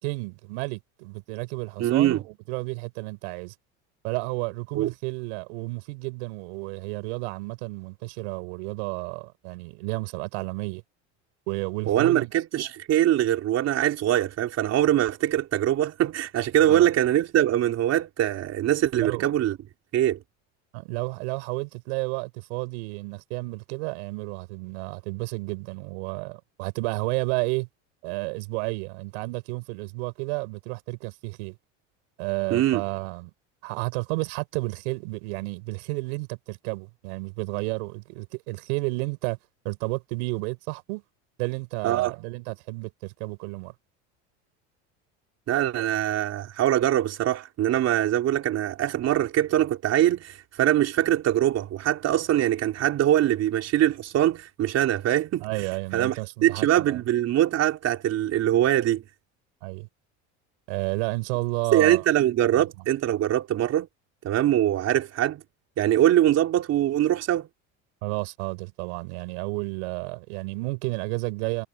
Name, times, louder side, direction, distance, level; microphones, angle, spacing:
voice 1, 0.0-3.5 4.0-10.8 11.5-12.3 16.6-16.9 19.0-19.3 20.7-27.7 28.0-31.6 32.2-33.3 33.6-39.4 39.7-41.0 41.4-43.7 55.4-57.0 59.6-59.9 60.7-62.0 62.5-62.7 68.0-71.7, right 29 dB, 80° right, 5.2 m, -31 dB
voice 2, 1.8-2.2 4.7-4.9 11.9-19.6 19.9-20.2 32.5-32.8 41.8-42.1 45.5-55.5 55.9-59.0 61.7-63.9 64.2-65.4 65.8-67.5, right 12 dB, 50° right, 4.0 m, -23 dB
supercardioid pair, 105°, 34 cm